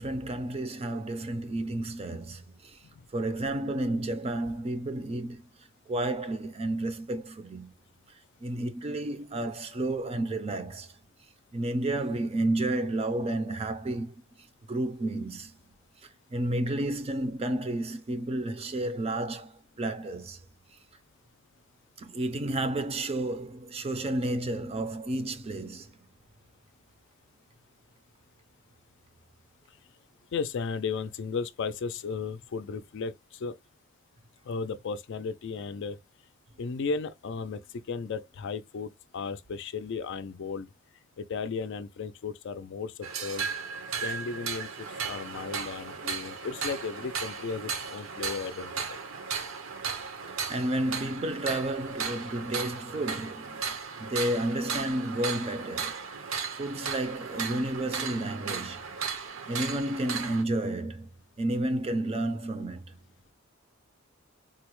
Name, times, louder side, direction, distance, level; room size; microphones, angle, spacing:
voice 1, 0.0-2.8 3.1-5.5 5.9-7.7 8.4-10.9 11.5-14.1 14.7-15.5 16.3-20.4 22.0-26.0 50.5-53.6 54.0-56.1 56.6-58.8 59.5-61.1 61.4-63.0, right 1 dB, 30° right, 0.5 m, -31 dB
voice 2, 30.3-33.5 34.5-36.0 36.6-37.6 37.9-40.7 41.2-43.5 44.0-49.0, left 5 dB, 60° left, 0.4 m, -35 dB
sound 1, 43.0-60.4, right 6 dB, 70° right, 0.6 m, -36 dB
3.9 x 2.1 x 3.0 m
head